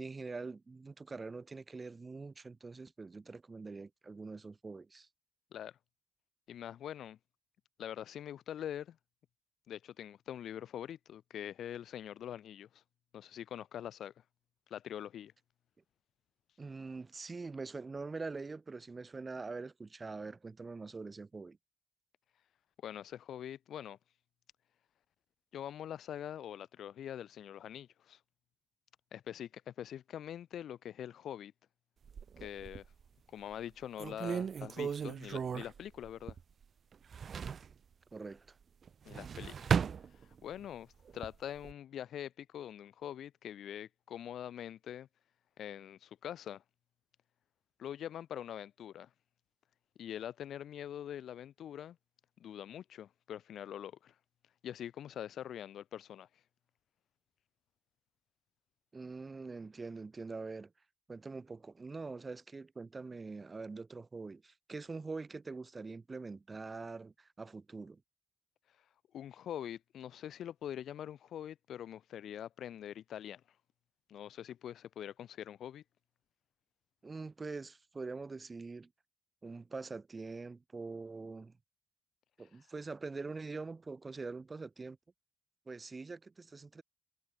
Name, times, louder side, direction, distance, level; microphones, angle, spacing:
voice 1, 0.0-5.1 16.6-21.6 38.1-38.6 58.9-60.7 61.1-68.0 77.0-78.9 79.4-81.5 82.4-85.0 85.7-86.8, right 4 dB, 25° right, 2.9 m, -44 dB
voice 2, 6.5-7.2 7.8-9.0 9.7-12.8 13.1-14.1 14.7-15.3 22.8-24.0 25.5-28.2 29.1-31.5 32.4-32.9 33.3-36.4 39.0-39.7 40.1-45.1 45.6-46.6 47.8-49.1 50.0-52.0 52.4-54.1 54.6-56.3 69.1-73.4 74.1-75.8, left 10 dB, 70° left, 7.7 m, -44 dB
sound 1, 32.0-33.0 33.5-33.6 34.0-36.6 36.9-37.7 38.9-40.6 41.1-41.7, right 7 dB, 50° right, 0.5 m, -36 dB
cardioid pair, 90°, 0 cm